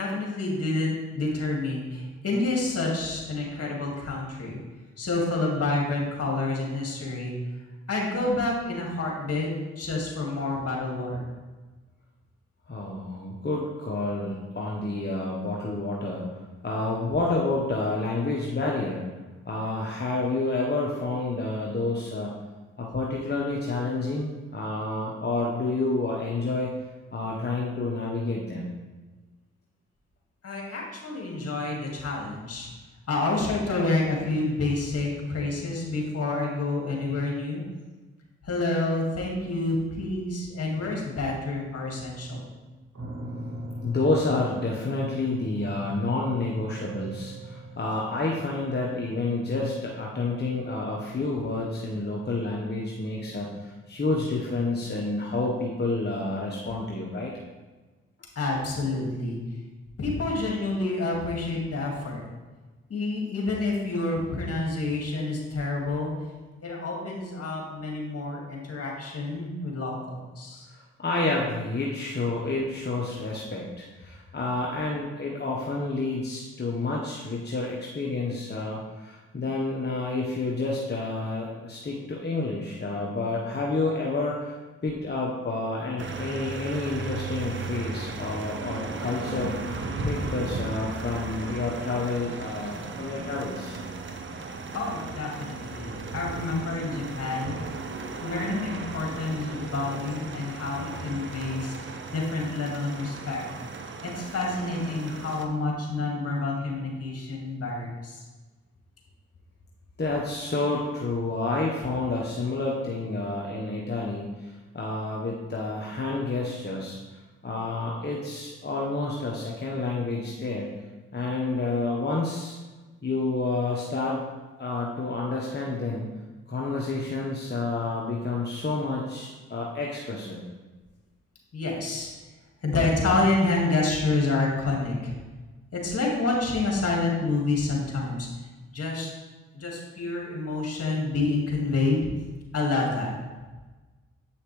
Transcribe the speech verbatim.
definitely didn't deter me. India is such an incredible country, so full of vibrant colors and history. I'd go back in a heartbeat just for more bottled water. Uh, good call on the uh, bottled water. Uh, what about uh, language barrier? Uh, have you ever found uh, those uh, uh, particularly challenging, uh, or do you uh, enjoy uh, trying to navigate them? I actually enjoyed the challenge. I always try to learn a few basic phrases before I go anywhere new. Hello, thank you, please, and where's the bathroom are essential. Those are definitely the uh, non negotiables. Uh, I find that even just attempting uh, a few words in local language makes a huge difference in how people uh, respond to you, right? Absolutely. People genuinely appreciate the effort. E- even if your pronunciation is terrible, it opens up many more interaction with locals. I agree. It show it shows respect, uh, and it often leads to much richer experience uh, than uh, if you just uh, stick to English. Uh, but have you ever picked up uh, an, any any interesting phrase or, or culture snippets uh, from your travel uh, from your travels? Oh, definitely. I remember in Japan, learning the importance of bowing and how it conveys different levels of respect. It's fascinating how much nonverbal communication varies. That's so true. I found a similar thing uh, in Italy uh, with uh, hand gestures. Uh, it's almost a second language there, and uh, once you uh, start uh, to understand them, conversations uh, become so much uh, expressive. Yes, the Italian hand gestures are iconic. It's like watching a silent movie sometimes. Just just pure emotion being conveyed. I love that.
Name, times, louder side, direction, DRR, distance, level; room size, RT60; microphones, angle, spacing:
voice 1, 0.0-4.6 5.0-7.3 7.9-9.5 9.8-11.2 30.4-32.7 33.1-37.6 38.4-42.4 58.4-59.4 60.0-62.2 62.9-66.1 66.6-70.7 94.7-97.6 98.2-101.7 102.1-103.4 104.0-108.2 131.5-132.1 132.6-135.1 135.7-138.3 138.7-139.1 139.5-142.1 142.5-143.1, left 3 dB, 55° left, -2 dB, 2.2 m, -28 dB
voice 2, 12.7-16.2 16.6-19.0 19.4-22.4 22.8-26.7 27.1-28.7 43.8-57.3 70.7-84.6 84.8-93.8 110.0-117.0 117.4-120.7 121.1-122.6 123.0-124.2 124.6-126.1 126.5-130.4, left 3 dB, 35° left, -3 dB, 1.2 m, -29 dB
sound 1, 42.5-54.4, right 1 dB, 60° right, 2.5 m, -42 dB
sound 2, 86.0-105.5, right 3 dB, 40° right, 0.9 m, -36 dB
8.0 x 5.7 x 3.3 m, 1.2 s
supercardioid pair, 45°, 29 cm